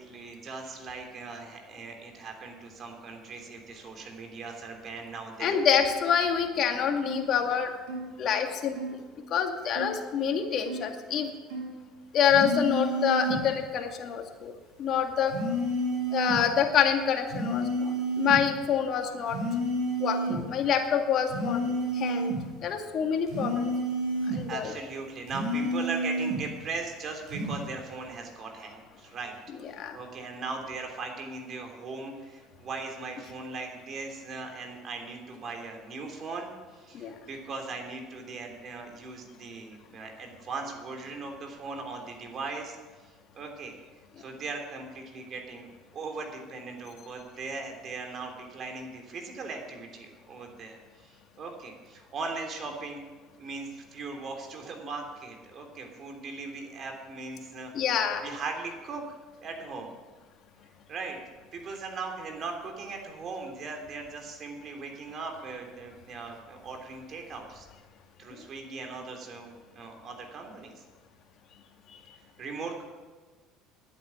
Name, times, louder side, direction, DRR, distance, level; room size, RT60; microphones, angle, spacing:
voice 1, 0.0-5.6 24.2-29.3 29.6-42.8 43.0-43.7 44.2-53.0 53.4-57.7 58.2-59.0 59.4-59.9 60.9-61.2 61.5-67.7 68.2-70.7 72.4-72.8, right 4 dB, 45° right, 2 dB, 3.5 m, -39 dB
voice 2, 5.4-7.7 8.2-8.8 9.3-11.3 12.1-14.5 14.8-15.3 16.1-19.4 20.0-21.7 22.0-22.3 22.6-23.7 24.3-24.8 29.8-30.0 36.9-37.1 57.7-58.2 71.9-72.0, left 8 dB, 55° left, 4 dB, 2.1 m, -26 dB
sound 1, 7.1-7.3 7.9-8.1 8.8-9.0 9.7-10.0 10.7-10.9 11.5-11.7 12.4-12.6 13.2-13.5, right 3 dB, 80° right, 4.0 m, -37 dB
sound 2, 12.3-13.4 15.3-16.4 17.3-18.4 19.3-20.4 21.3-22.5 23.3-24.5 25.3-26.5 27.3-27.6, right 1 dB, 65° right, 5.6 m, -29 dB
10.5 x 9.1 x 10.0 m, 1.3 s
supercardioid pair, 85°, 0 cm